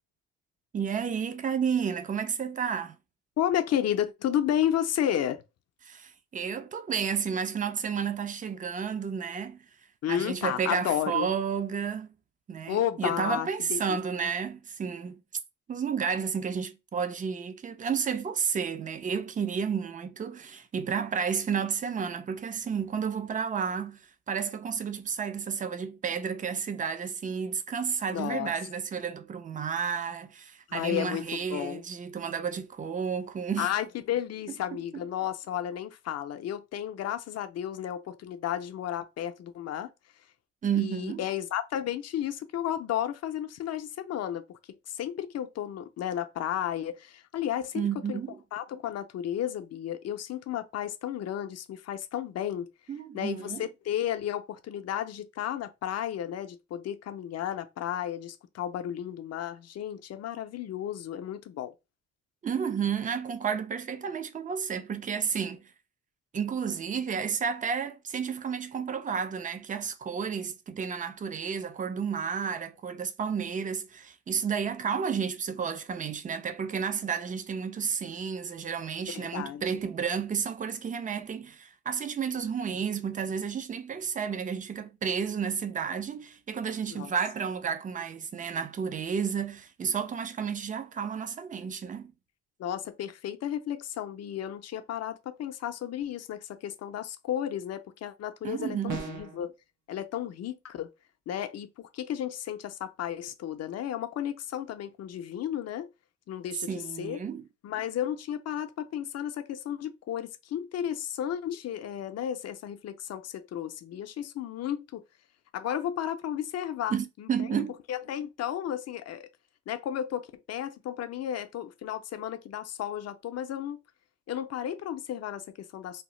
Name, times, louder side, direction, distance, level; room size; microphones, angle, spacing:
voice 1, 0.7-3.0 5.8-9.6 10.1-12.1 12.5-15.2 15.7-33.7 40.6-41.2 47.7-48.4 52.9-53.6 62.4-65.7 66.3-92.1 98.4-99.0 106.7-107.4 116.9-117.7, right 6 dB, 25° right, 0.4 m, -31 dB
voice 2, 3.4-5.4 10.0-11.3 12.7-14.3 28.1-28.5 30.7-31.8 33.6-39.9 40.7-44.6 44.9-48.2 48.5-52.7 53.1-61.7 79.1-79.8 86.9-87.1 92.6-99.5 99.9-100.9 101.3-105.9 106.3-107.2 107.6-115.0 115.5-117.5 117.9-119.3 119.7-123.8 124.3-126.0, left 10 dB, 55° left, 0.5 m, -33 dB
sound 1, 98.9-99.4, right 5 dB, 75° right, 0.8 m, -36 dB
2.8 x 2.0 x 3.1 m
cardioid pair, 90°, 30 cm